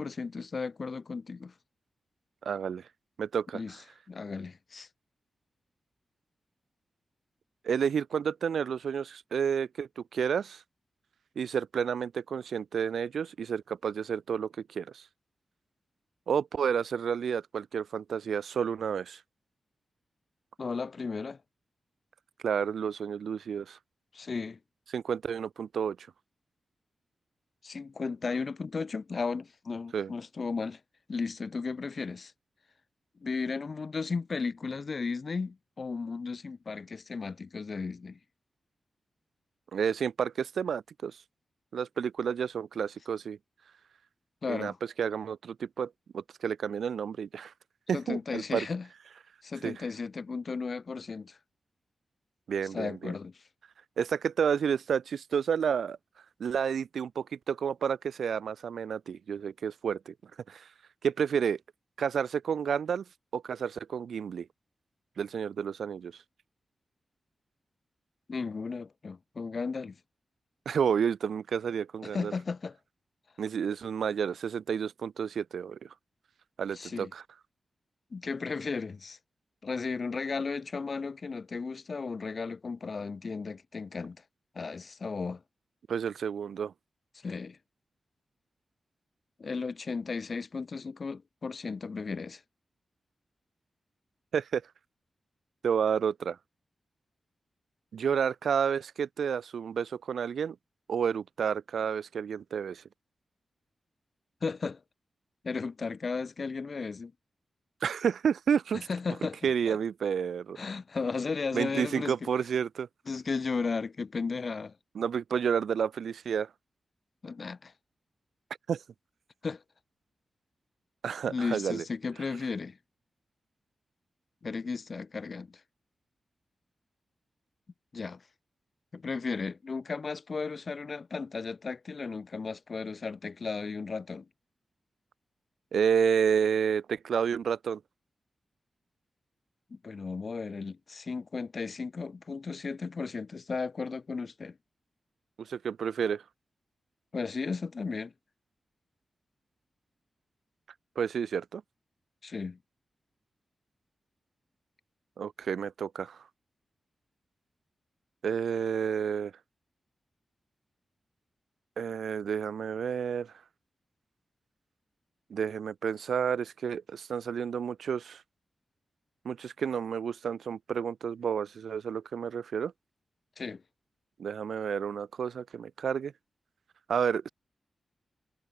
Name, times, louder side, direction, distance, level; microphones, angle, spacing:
voice 1, 0.0-1.5 3.5-3.8 4.1-4.9 20.6-21.4 24.1-24.6 27.6-30.8 31.1-32.3 33.2-38.2 44.4-44.8 47.9-48.9 49.4-51.4 52.7-53.4 68.3-70.0 72.0-72.8 76.7-77.1 78.1-79.2 79.6-84.2 84.5-85.4 87.2-87.6 89.4-92.4 104.4-104.8 105.4-107.1 108.7-109.8 110.6-112.3 113.1-114.7 117.2-117.7 119.4-119.6 121.3-122.8 124.4-125.6 127.9-128.2 128.9-134.3 139.7-144.6 147.1-148.1 152.2-152.6 173.4-173.6, left 4 dB, 55° left, 0.5 m, -35 dB
voice 2, 2.4-2.9 3.2-3.6 7.6-10.6 11.4-15.0 16.3-19.2 22.4-23.8 24.9-26.1 29.9-30.1 39.7-41.2 41.7-43.4 44.5-44.7 45.0-47.5 47.9-48.7 49.6-49.8 52.5-53.2 54.0-56.0 56.4-60.1 60.5-60.7 61.0-61.6 62.0-63.0 63.3-64.5 65.2-66.1 70.7-72.3 73.4-75.9 76.6-77.2 85.9-86.7 94.3-94.6 95.6-96.4 97.9-100.6 100.9-102.8 107.8-108.8 109.4-110.6 111.5-112.9 115.0-116.5 118.7-118.8 121.0-121.8 135.7-137.8 145.4-146.2 151.0-151.6 155.2-156.2 158.2-159.3 161.8-163.3 165.3-168.2 169.2-172.7 174.2-176.1 176.9-177.3, right 7 dB, 90° right, 0.4 m, -30 dB
cardioid pair, 65°, 0 cm